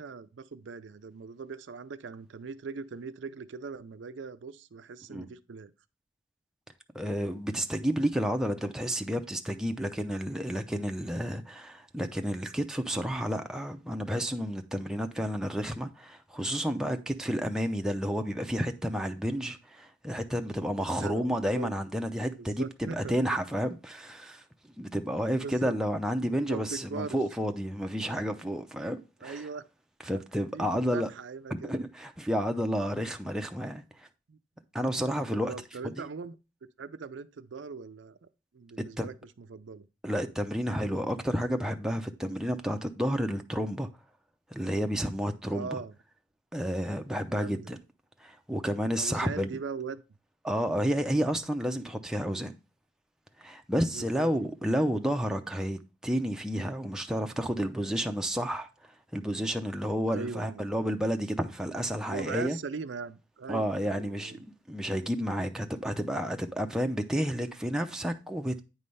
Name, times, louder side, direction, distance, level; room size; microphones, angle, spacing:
voice 1, 0.0-5.7 21.0-21.7 22.4-23.2 25.2-25.8 26.2-27.2 29.2-29.6 30.1-30.2 30.5-31.8 34.3-34.4 35.3-36.3 36.8-38.3 38.5-39.9 45.5-45.9 47.3-47.7 49.0-50.0 53.9-54.3 60.1-60.7 62.1-64.4, right 5 dB, 75° right, 0.5 m, -40 dB
voice 2, 6.9-24.4 24.8-29.4 30.0-31.1 31.5-34.1 34.7-35.5 36.0-36.1 38.8-39.1 40.0-43.9 44.5-45.8 46.5-47.8 48.2-49.5 50.4-52.6 53.4-58.7 59.1-62.6 63.5-64.4 64.7-68.6, equal, 5° right, 0.5 m, -31 dB
9.2 x 3.3 x 5.4 m
head